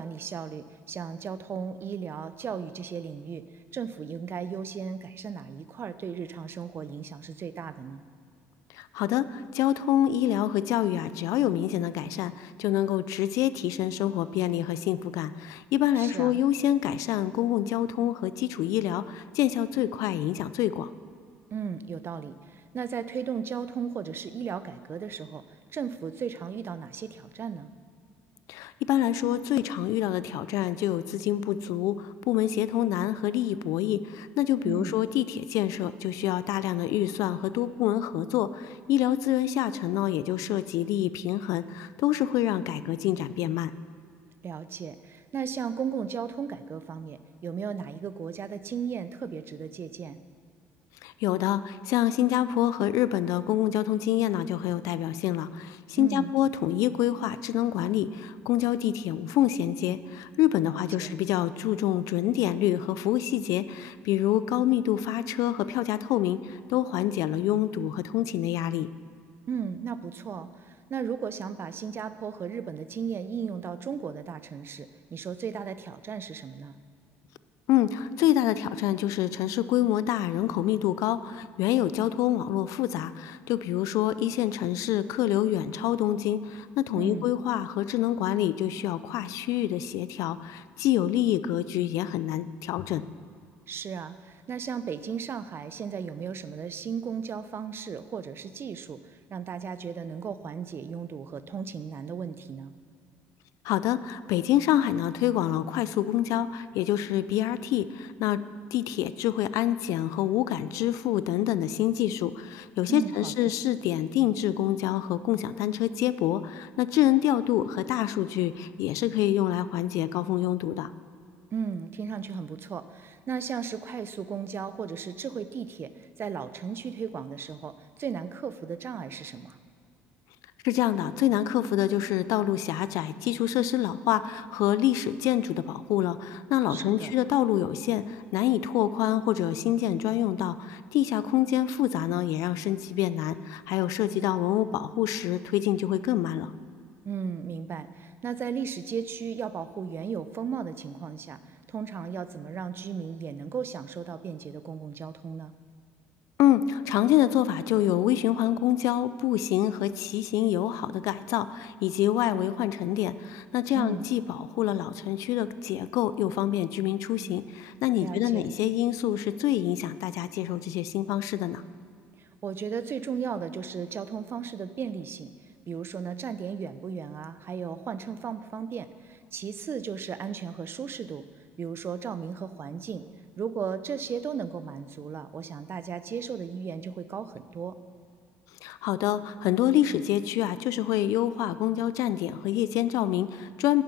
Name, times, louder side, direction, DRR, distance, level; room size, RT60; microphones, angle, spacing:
voice 1, 0.0-8.0 16.0-16.4 21.5-27.7 34.6-35.0 44.4-50.2 56.0-56.3 60.6-61.1 69.5-76.8 87.0-87.3 93.7-102.7 112.9-113.5 121.5-129.6 136.7-137.1 147.1-155.5 163.7-164.1 168.0-168.5 172.2-175.3 175.7-181.2 181.6-183.0 183.4-187.8, right 7 dB, 45° right, 13 dB, 0.6 m, -35 dB
voice 2, 8.7-20.9 28.5-43.7 51.0-68.9 77.7-93.1 103.6-108.4 108.7-120.9 130.6-146.5 156.4-171.6 188.6-193.8, left 12 dB, 75° left, 15 dB, 0.4 m, -26 dB
10.5 x 9.0 x 5.4 m, 2.2 s
supercardioid pair, 75°, 6 cm